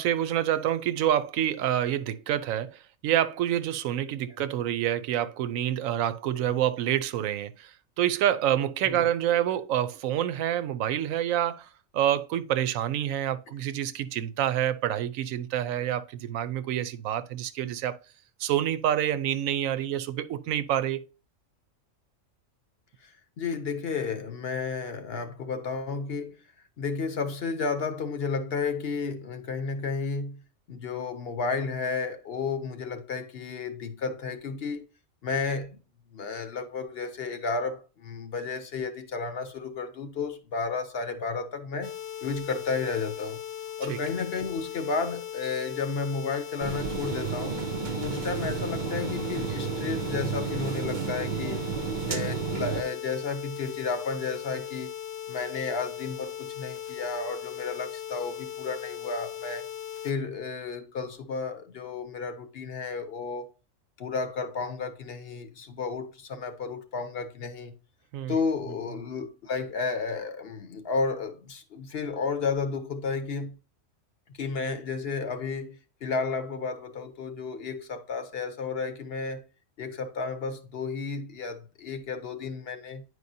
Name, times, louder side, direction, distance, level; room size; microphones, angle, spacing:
voice 1, 0.0-18.0 18.4-21.1 43.9-44.0 68.1-68.4, right 11 dB, 85° right, 1.0 m, -27 dB
voice 2, 23.0-26.4 26.8-30.4 30.7-34.9 35.2-35.8 36.1-41.9 42.2-43.4 43.8-47.6 47.9-51.6 52.1-54.9 55.3-59.6 60.0-63.5 64.0-67.7 68.3-73.6 74.4-79.4 79.8-83.0, left 4 dB, 55° left, 0.9 m, -32 dB
sound 1, 41.8-60.1, left 10 dB, 75° left, 1.3 m, -38 dB
sound 2, 46.6-52.8, right 8 dB, 55° right, 0.5 m, -32 dB
9.6 x 4.8 x 2.7 m
omnidirectional pair, 1.3 m